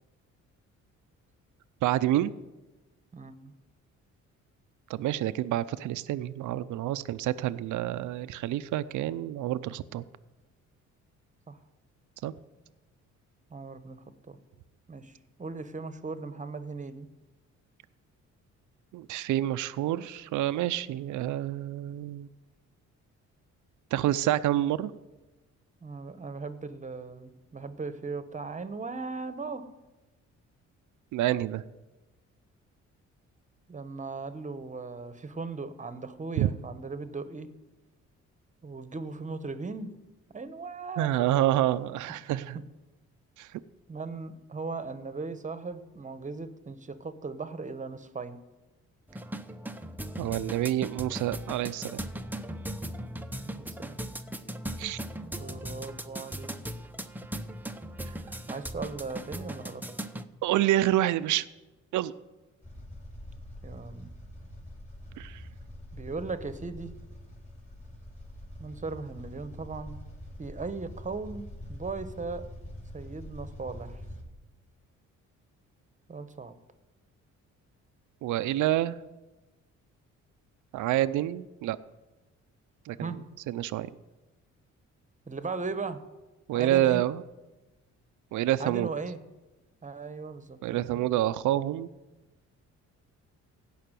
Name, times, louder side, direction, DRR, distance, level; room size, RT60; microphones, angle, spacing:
voice 1, 1.8-2.3 4.9-10.0 12.2-12.3 18.9-22.3 23.9-24.9 31.1-31.6 36.4-36.5 41.0-42.6 43.4-43.5 50.2-52.0 54.8-55.0 60.4-61.5 61.9-62.1 65.2-65.4 78.2-79.0 80.7-81.8 82.9-83.1 83.5-83.9 86.5-87.2 88.3-88.9 90.6-91.9, right 13 dB, 75° right, 13 dB, 0.6 m, -28 dB
voice 2, 3.1-3.5 11.5-11.6 13.5-14.4 14.9-15.1 15.4-17.1 25.8-29.6 33.7-37.5 38.6-39.9 40.3-41.3 43.9-48.4 53.4-54.0 55.2-56.6 58.5-59.9 63.6-64.1 65.9-66.9 68.6-70.0 70.4-72.5 72.9-74.0 76.1-76.6 83.0-83.2 85.3-86.0 86.5-87.0 88.6-89.2 89.8-91.2, right 4 dB, 25° right, 11 dB, 1.1 m, -38 dB
sound 1, 49.1-60.2, right 1 dB, 5° right, 0.7 m, -38 dB
sound 2, 62.6-74.2, left 1 dB, 25° left, 4.9 m, -45 dB
16.5 x 5.7 x 9.1 m, 1.1 s
cardioid pair, 90°, 30 cm